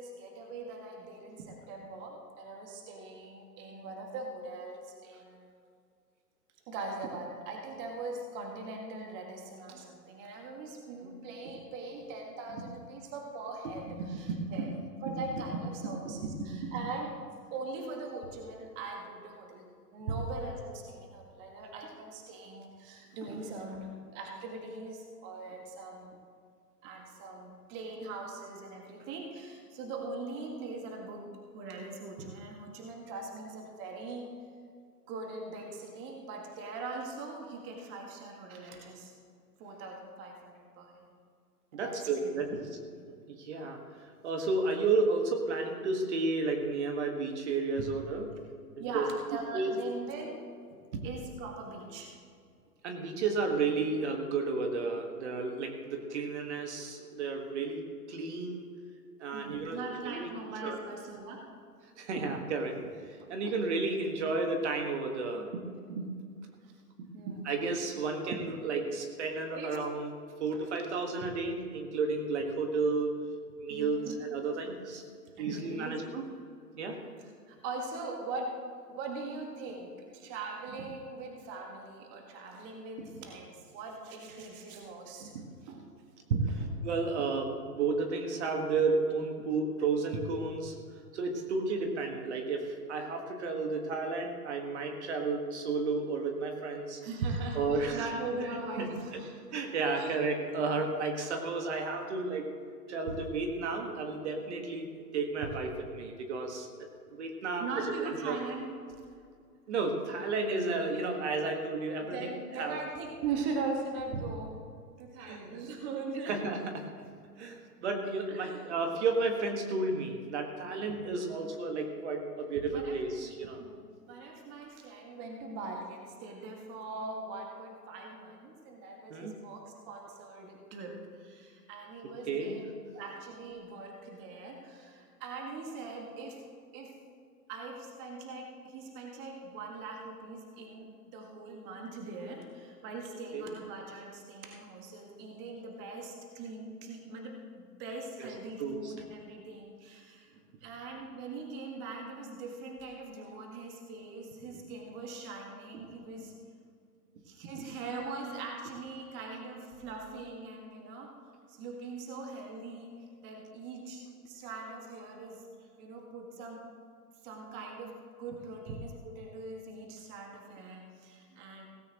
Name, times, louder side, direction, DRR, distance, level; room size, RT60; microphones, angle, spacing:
voice 1, 0.0-5.5 6.7-14.7 15.0-17.1 17.5-26.1 26.8-31.3 31.5-34.3 35.1-39.1 39.6-41.1 41.7-42.1 42.5-42.6 48.8-50.4 51.0-52.1 59.3-61.5 63.2-63.6 66.6-66.7 67.1-67.5 69.5-69.8 70.5-70.9 73.7-74.2 75.4-76.0 76.9-78.6 78.9-85.3 85.7-85.8 97.0-99.3 99.9-100.1 107.6-108.7 112.0-114.5 115.0-116.4 118.3-118.7 122.7-123.3 123.6-132.6 132.9-136.4 136.7-136.9 137.5-150.3 150.6-156.3 157.2-162.9 163.2-165.4 165.8-166.6 167.2-171.6, right 3 dB, 25° right, 2 dB, 1.6 m, -41 dB
voice 2, 14.0-14.7 15.1-15.2 16.0-16.7 41.7-42.6 43.3-48.3 48.8-49.1 49.5-49.8 50.9-51.0 52.8-58.7 59.2-60.3 60.6-60.8 62.0-66.1 67.0-70.1 70.4-73.1 73.6-75.0 75.4-76.2 76.7-77.0 83.0-83.2 85.2-85.5 86.3-90.8 91.1-97.0 97.5-98.1 98.8-99.2 99.5-102.5 102.9-106.7 107.1-108.4 109.7-112.3 112.6-112.8 114.1-114.2 115.2-115.5 116.3-116.9 117.4-123.6 129.1-129.4 132.3-132.6 143.3-143.5 148.2-148.3 148.6-148.9, right 3 dB, 45° right, 3 dB, 1.6 m, -32 dB
17.0 x 15.5 x 3.0 m, 2.2 s
figure-of-eight pair, 125°, 49 cm